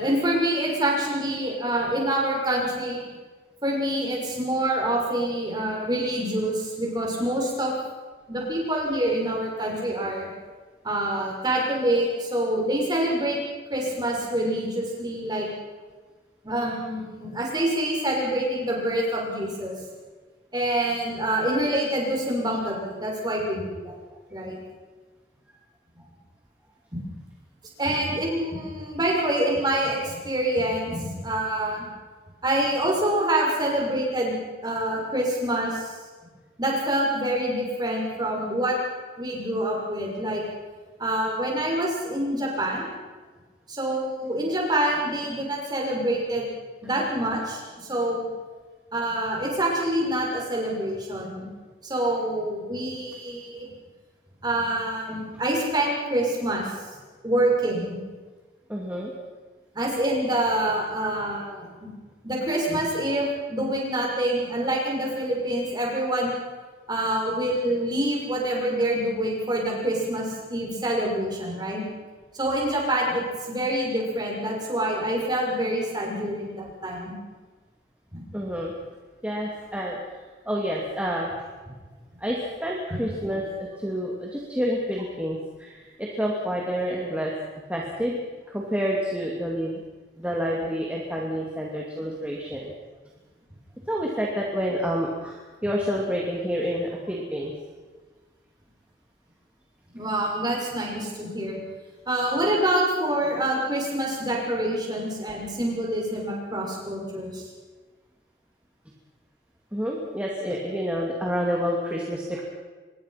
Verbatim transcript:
And for me, it's actually, uh, in our country, for me, it's more of a uh, religious, because most of the people here in our country are uh, Catholic, so they celebrate Christmas religiously, like um, as they say, celebrating the birth of Jesus. And uh, in related to Simbang Gabi, that's why we do that, right? And in, by the way, in my experience, uh, I also have celebrated uh, Christmas that felt very different from what we grew up with. Like uh, when I was in Japan, so in Japan, they do not celebrate it that much. So uh, it's actually not a celebration. So we, um, I spent Christmas working, Mm-hmm. as in the uh, the Christmas Eve doing nothing. Unlike in the Philippines, everyone uh, will leave whatever they're doing for the Christmas Eve celebration, right? So in Japan, it's very different. That's why I felt very sad during that time. Mm-hmm. Yes. Uh, oh, yes. Uh, I spent Christmas to just here in Philippines. It felt quieter and less festive compared to the live, the lively and family-centered celebration. It's always like that when um you're celebrating here in the Philippines. Wow, that's nice to hear. Uh, what about for uh, Christmas decorations and symbolism across cultures? Mm-hmm. Yes, y- you know, around the world, Christmas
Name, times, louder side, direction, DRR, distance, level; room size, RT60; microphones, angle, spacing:
voice 1, 0.0-3.0 3.6-7.7 8.3-10.3 10.8-13.4 13.7-15.5 16.4-19.8 20.5-24.0 24.3-24.6 26.9-27.0 27.8-31.9 32.4-36.0 36.6-38.7 39.2-40.4 41.0-42.9 43.7-46.4 46.8-48.2 48.9-51.4 51.8-53.7 54.4-56.6 57.2-58.0 59.7-61.9 62.2-66.3 66.9-71.8 72.3-77.1 78.1-78.2 99.9-101.6 102.1-107.5, right 1 dB, 25° right, -2 dB, 6.5 m, -26 dB
voice 2, 58.7-59.1 78.3-78.8 79.2-80.0 80.5-81.3 82.2-87.3 87.7-88.2 88.5-89.8 90.2-92.7 93.9-97.5 109.7-112.4, equal, 10° right, -3 dB, 2.7 m, -28 dB
25.5 x 22.0 x 6.0 m, 1.3 s
head